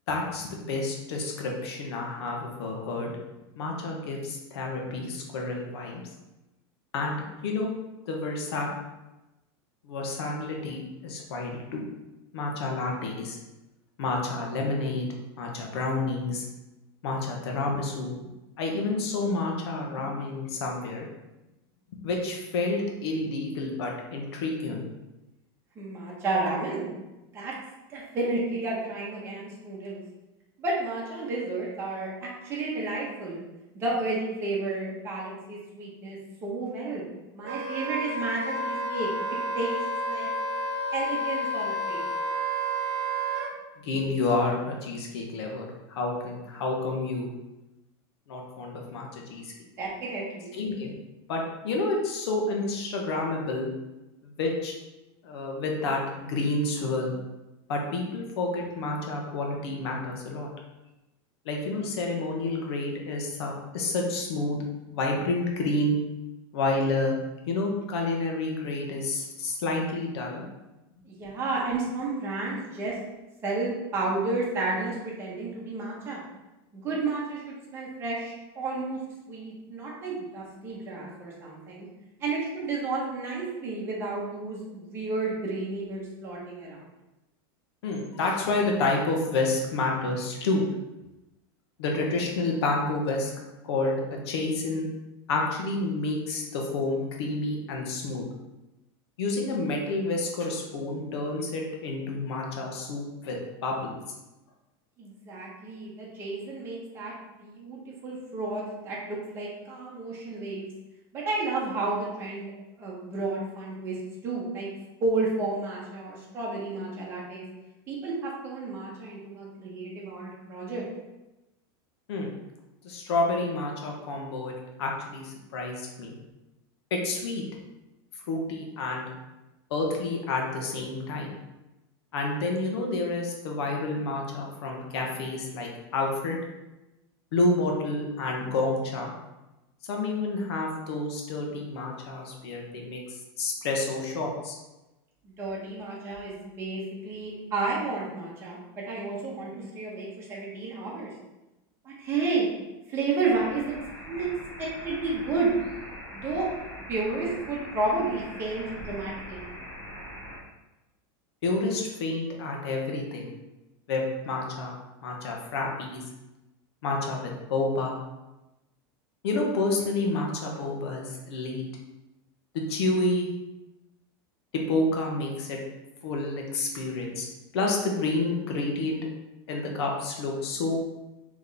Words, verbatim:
That's the best description I have ever heard. Matcha gives therapy squirrel vibes. And you know, the versa- versatility is wild too. Matcha lattes, matcha lemonade, matcha brownies, matcha tiramisu. I even saw matcha ramen somewhere, which felt illegal but intriguing. Matcha ramen? That's definitely a crime against noodles. But matcha desserts are actually delightful. The earthy flavor balances sweetness so well. My favorite is matcha cheesecake. It tastes like elegance on a plate. Again, you are a cheesecake lover. How can how come you not fond of matcha cheesecake? Definitely. Same here. But you know, it's so Instagrammable, which uh, with that green swirl. But people forget matcha quality matters a lot. Like you know, ceremonial grade is su- is such smooth, vibrant green, while uh, you know culinary grade is slightly duller. Yeah, and some brands just sell powdered sadness pretending to be matcha. Good matcha should smell fresh, almost sweet, not like dusty grass or something. And it should dissolve nicely without those weird grainy bits floating around. Hmm, that's why the type of whisk matters too. The traditional bamboo whisk called a chasin actually makes the foam creamy and smooth. Using a metal whisk or spoon turns it into matcha soup with bubbles. Exactly. The chasen makes that beautiful froth that looks like calm ocean waves. But I love how the trend uh, brought fun twists too, like f- cold foam matcha or strawberry matcha lattes. People have turned matcha into a creative art project. Hmm. The strawberry matcha combo it actually surprised me. It's sweet, fruity, and earthly at the same time. And then you know there is the viral matcha from cafes like Alfred, Blue Bottle, and Gongcha. Some even have those dirty matchas where they mix espresso shots. Dirty matcha is basically I want matcha, but I also want to stay awake for seventeen hours. But hey, flavor wise, it's unexpectedly good. Though purists would probably faint dramatically. Purists faint at everything. Whipped matcha, matcha frappies, matcha with boba. You know, personally, matcha boba is elite. The chewy tipoca makes it full experience. Plus, the green gradient in the cups looks so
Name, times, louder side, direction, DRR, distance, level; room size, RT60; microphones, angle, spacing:
voice 1, 0.1-3.1 3.6-6.0 6.9-7.2 7.4-7.7 8.1-8.7 9.8-11.9 12.3-13.4 14.0-15.1 15.4-16.4 17.0-18.2 18.6-21.1 22.0-24.9 43.8-47.3 48.3-49.5 50.5-50.9 51.3-53.7 54.2-54.7 55.2-57.1 57.7-60.5 61.4-64.6 64.9-66.0 66.5-67.1 67.5-70.4 87.8-90.6 91.8-93.3 93.6-94.9 95.3-98.3 99.2-104.0 122.1-122.3 122.8-124.5 124.8-126.1 126.9-127.4 128.3-129.1 129.7-131.3 132.1-136.4 137.3-139.1 139.9-143.0 143.4-144.6 161.4-163.3 163.9-166.0 166.8-167.9 169.2-171.6 172.5-173.3 174.5-175.6 176.0-177.3 177.5-179.0 179.5-180.9, left 2 dB, 80° left, 0 dB, 1.0 m, -29 dB
voice 2, 25.8-26.9 27.3-27.5 27.9-30.0 30.6-33.4 33.7-37.0 37.3-39.1 39.5-39.8 40.1-40.3 40.9-42.0 49.8-50.5 71.1-73.0 73.4-76.2 76.7-79.0 79.3-81.9 82.2-86.8 105.0-107.1 107.4-110.7 111.1-112.5 112.8-114.0 114.2-114.7 115.0-117.5 117.9-120.8 145.2-151.1 151.8-152.5 152.9-153.8 154.0-154.3 154.6-155.5 156.1-156.5 156.9-159.5, right 3 dB, 15° right, -5 dB, 0.8 m, -31 dB
Wind instrument woodwind instrument, 37.4-43.5, right 1 dB, 35° right, 1.1 m, -30 dB
sound 1, 153.3-160.4, equal, 5° left, 1.1 m, -42 dB
3.4 x 3.0 x 3.9 m, 1.0 s
supercardioid pair, 175°, 13 cm